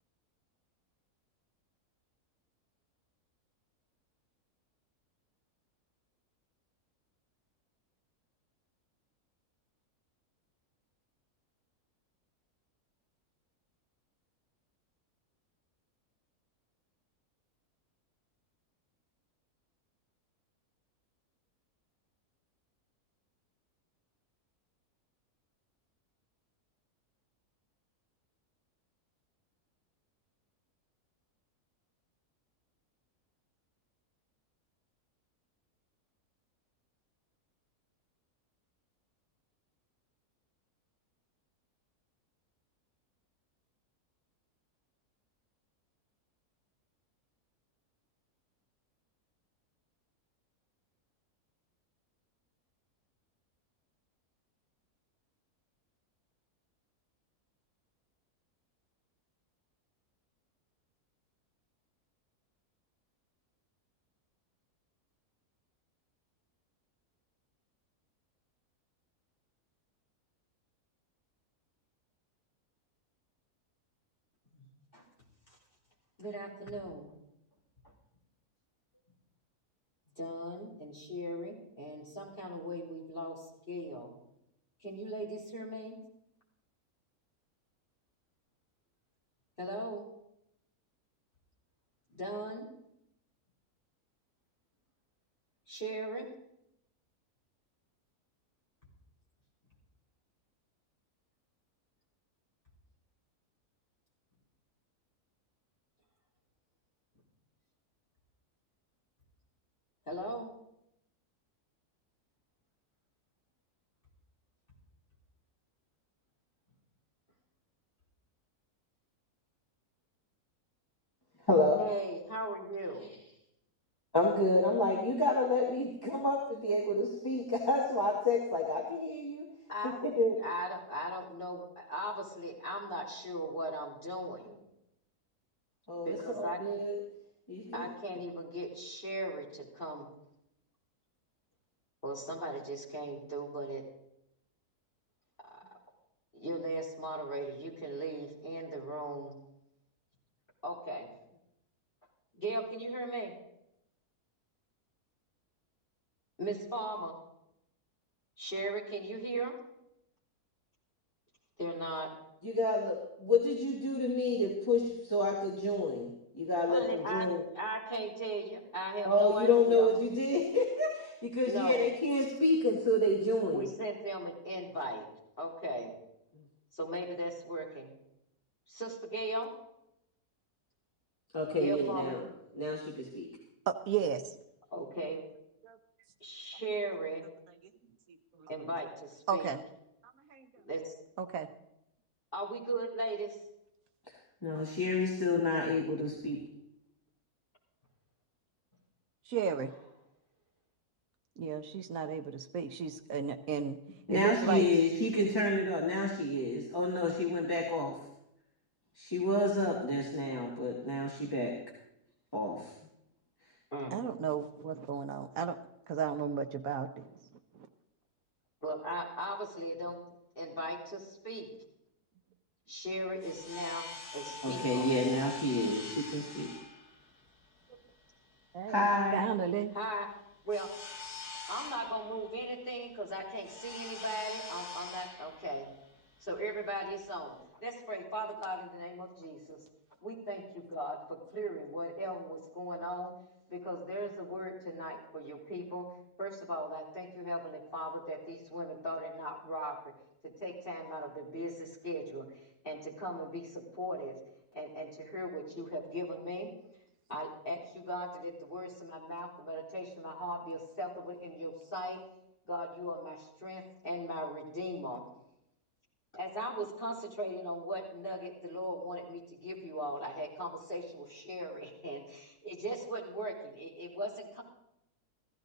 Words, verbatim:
Good afternoon, Dunn and Sherry, and some kind of way we've lost Gail. Can you ladies hear me? Hello? Dunn? Sherry? Hello? Hello. Hey, how are you? I'm good. I'm like, you gotta let me come up to be able to speak. That's why I text like I can hear you. I I don't I don't know. Obviously, I'm not sure what I'm doing Oh, it's because all I good. You I can. can't even get Sherry to come. Well, somebody just came through, but it uh, your last moderator, you can leave in the room. Okay, Gail, can you hear me? Miss Farmer, Sherry, can you hear? They're not. You gotta look. What did you do to me to push so I could join? You gotta let Honey, them I join. I can't tell you. I have no Oh, you don't know idea. what you did? Because yeah, No, they can't speak until they we join. sent them an invite. Okay, so maybe that's working. Sister Gail, Okay, Gail yeah, Farmer. now now she can speak. Uh, yes. Okay, Sherry, invite to speak. Okay. Let's. Okay. Are we good, ladies? No, Sherry's still not able to speak. Sherry. Yeah, she's not able to speak. She's in, in it Now looks she like is. She can turn it up. Now she is. Oh no, she went back off. She was up just now, but now she back off. I don't know what's going on. I don't, because I don't know much about this. Well, I obviously don't invite to speak. Sherry is now a speaker. Okay, yeah, now she is. She can speak. Hi. Finally. Hi. Well, I'm not gonna move anything because I can't see anybody. I'm, I'm not okay. So everybody is on. Let's pray. Father God, in the name of Jesus, we thank you, God, for clearing whatever was going on, because there's a word tonight for your people. First of all, I thank you, Heavenly Father, that these women thought it not robbery to take time out of their busy schedule and to come and be supportive and, and to hear what you have given me. I ask you, God, to let the words of my mouth, the meditation of my heart be acceptable in your sight. God, you are my strength and my redeemer. As I was concentrating on what nugget the Lord wanted me to give you all, I had conversation with Sherry, and it just wasn't working. It, it wasn't.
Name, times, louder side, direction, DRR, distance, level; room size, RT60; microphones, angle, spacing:
voice 1, 76.2-77.1 80.2-84.1 84.8-86.0 89.6-90.1 92.1-92.7 95.7-96.4 110.1-110.6 121.8-123.1 129.7-130.0 130.4-134.6 136.0-136.6 137.7-140.1 142.0-143.8 146.3-149.3 150.6-151.1 152.3-153.3 156.4-157.1 158.4-159.5 161.6-162.1 166.7-167.3 167.5-169.9 171.5-171.9 173.5-175.1 175.4-175.9 176.7-177.9 178.7-179.5 181.6-182.1 184.7-185.2 186.2-187.3 188.5-189.5 190.6-190.9 192.3-193.4 213.7-213.9 218.6-220.0 220.4-221.5 222.7-223.9 224.1-224.9 229.7-230.1 230.4-230.7 231.5-235.7 236.2-239.6 240.0-243.1 243.5-245.9 246.2-249.8 250.2-252.2 252.6-254.1 254.5-256.5 257.1-262.0 262.5-265.0 266.1-274.4, right 1 dB, 35° left, -4 dB, 3.9 m, -38 dB
voice 2, 121.5-121.8 124.1-129.5 129.8-130.4 135.9-137.0 137.5-137.9 162.4-167.4 169.0-173.7 181.3-182.3 182.5-183.3 194.4-196.4 204.1-208.0 208.9-211.5 212.3-212.7 224.4-226.5 228.7-229.2, left 2 dB, 15° left, -2 dB, 1.7 m, -29 dB
voice 3, 183.7-184.3 185.6-185.8 188.4-188.5 189.3-189.6 190.0-190.5 191.2-191.5 199.3-199.7 201.4-203.8 204.1-204.7 213.9-215.6 215.9-217.2 227.7-227.8 228.5-229.7, right 7 dB, 65° right, 6 dB, 1.2 m, -34 dB
sound 1, 222.9-237.4, left 4 dB, 80° left, 2.1 m, -46 dB
15.5 x 15.0 x 4.0 m, 0.78 s
omnidirectional pair, 1.6 m